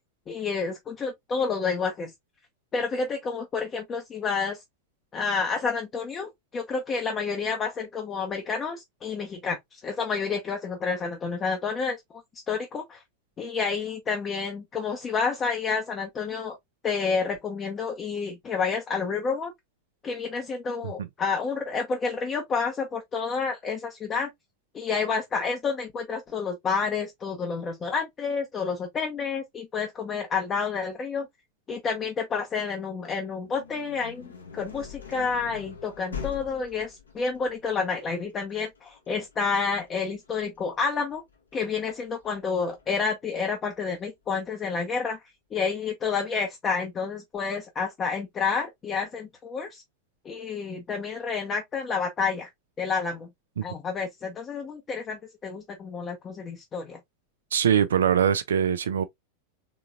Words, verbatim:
y escucho todos los lenguajes. Pero fíjate como, por ejemplo, si vas a, a San Antonio, yo creo que la mayoría va a ser como americanos y mexicanos. Es la mayoría que vas a encontrar en San Antonio. San Antonio es muy histórico y ahí también, como si vas ahí a San Antonio, te recomiendo y que vayas al Riverwalk, que viene siendo uh, un, porque el río pasa por toda esa ciudad y ahí va a estar, es donde encuentras todos los bares, todos los restaurantes, todos los hoteles y puedes comer al lado del río y también te pasean en un, en un bote ahí con música y tocan todo y es bien bonito la nightlife. Y también está el histórico Álamo, que viene siendo cuando era, era parte de México antes de la guerra y ahí todavía está, entonces puedes hasta entrar y hacen tours y también reenactan la batalla del Álamo a, a veces. Entonces es muy interesante si te gusta como las cosas de historia. Sí, pues la verdad es que sí me,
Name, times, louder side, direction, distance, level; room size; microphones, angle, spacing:
voice 1, 0.3-2.1 2.7-4.6 5.1-12.0 12.5-13.0 13.4-16.6 16.8-19.5 20.0-24.3 24.7-31.3 31.7-34.3 34.5-41.2 41.5-45.2 45.5-49.8 50.2-52.5 52.8-53.3 53.6-57.0, left 5 dB, 25° left, 0.8 m, -29 dB
sound 1, 33.2-43.0, left 7 dB, 75° left, 1.2 m, -44 dB
voice 2, 57.5-59.0, right 8 dB, 65° right, 0.4 m, -23 dB
3.8 x 3.7 x 2.3 m
figure-of-eight pair, 90°, 0 cm